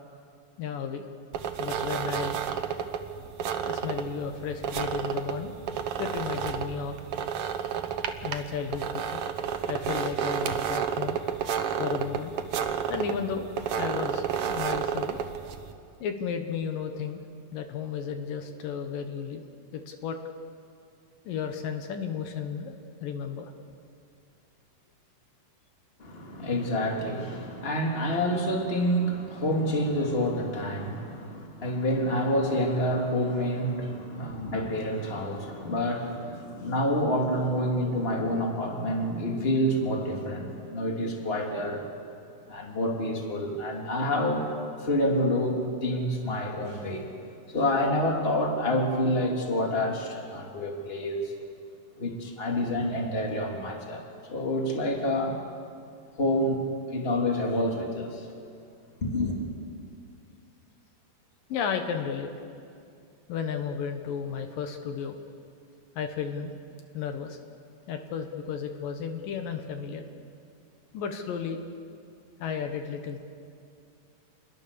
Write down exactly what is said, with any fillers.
ഞാൻ smell of fresh meat in the morning that reminds me of my childhood. I feel like I was back home for the moment, and even though I was mindful, it made me you know think that home isn't just uh, where you live, it's what your sense and emotion remember. Exactly. And I also think home changes all the time. Like when I was younger, home meant uh, my parents' house. But now, after moving into my own apartment, it feels more different. Now it is quieter and more peaceful, and I have freedom to do things my own way. So I never thought I would feel like so attached uh, to a place which I designed entirely of myself. So it's like a home, it always evolves with us. Yeah, I can relate. When I moved into my first studio, I felt nervous at first because it was empty and unfamiliar. But slowly, I added little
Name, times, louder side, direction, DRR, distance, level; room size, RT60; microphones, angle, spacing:
voice 1, 0.6-1.0 1.6-2.4 3.6-5.5 6.0-6.9 8.2-9.2 9.7-11.2 11.8-12.3 12.9-13.5 13.8-15.2 16.0-17.2 17.5-19.4 19.7-20.2 21.3-23.5 26.4-26.5 61.5-62.3 63.3-65.2 66.0-66.5 66.9-67.4 67.9-70.0 70.9-71.6 72.4-73.2, left 7 dB, 75° left, 6 dB, 2.9 m, -33 dB
sound 1, 1.3-15.7, right 8 dB, 65° right, 1.4 m, -31 dB
voice 2, 26.0-41.9 42.5-44.5 44.7-45.6 45.8-47.1 47.5-51.3 52.0-54.0 54.3-55.3 56.2-58.3 59.0-59.4, left 1 dB, 20° left, 0 dB, 2.7 m, -28 dB
28.0 x 21.5 x 6.9 m, 2.4 s
omnidirectional pair, 4.0 m